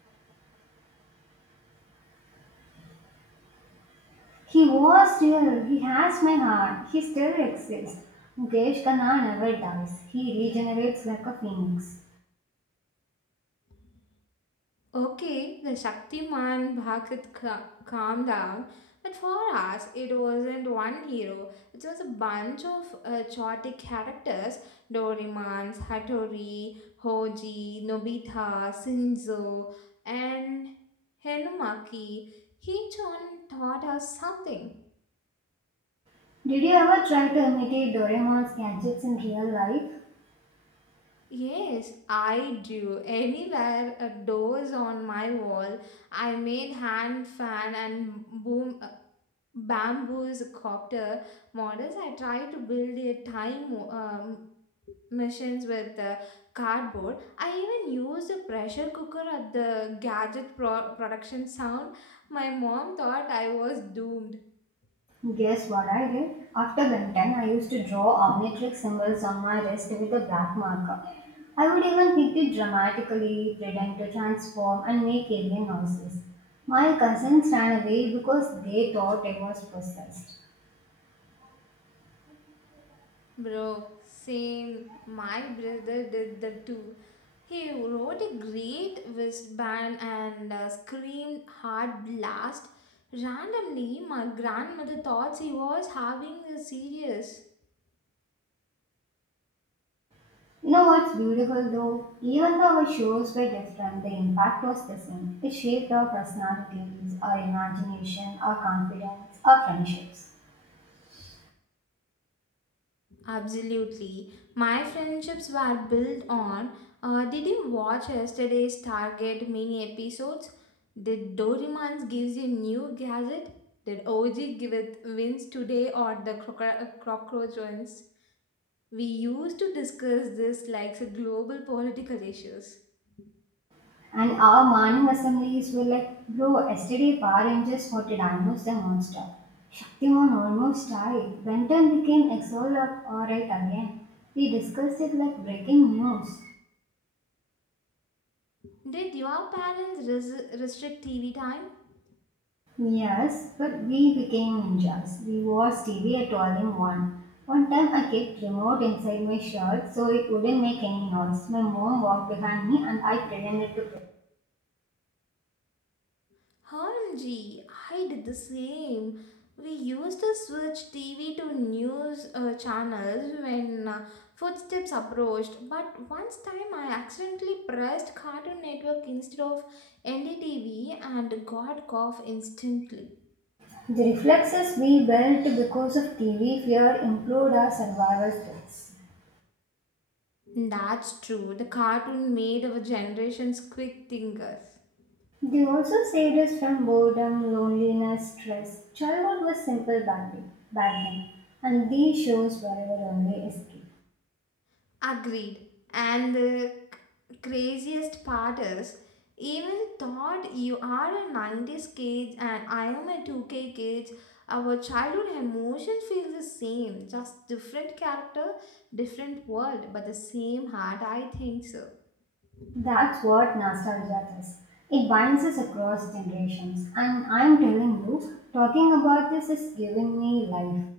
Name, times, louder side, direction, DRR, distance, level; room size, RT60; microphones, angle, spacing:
voice 1, 4.5-7.9 8.4-11.7 36.4-39.8 65.2-76.1 76.7-80.1 100.6-110.0 111.1-111.3 134.1-139.3 139.7-143.9 144.3-146.3 152.8-157.1 157.5-164.0 183.7-188.6 195.4-198.7 198.9-201.2 201.6-203.8 222.7-224.4 224.9-228.3 228.5-230.8, equal, 25° right, -4 dB, 1.4 m, -24 dB
voice 2, 14.9-30.7 31.2-32.3 32.6-34.7 41.3-48.9 49.5-54.4 54.9-64.4 83.4-83.9 84.3-87.0 87.5-92.6 93.1-97.4 113.2-120.5 121.0-123.5 123.9-127.9 128.9-132.7 148.6-151.7 166.6-169.3 169.6-183.2 190.5-194.6 205.0-205.6 205.9-206.8 207.4-208.9 209.4-221.9 222.6-222.9, left 3 dB, 60° left, 5 dB, 1.0 m, -31 dB
11.5 x 5.9 x 4.0 m, 0.68 s
head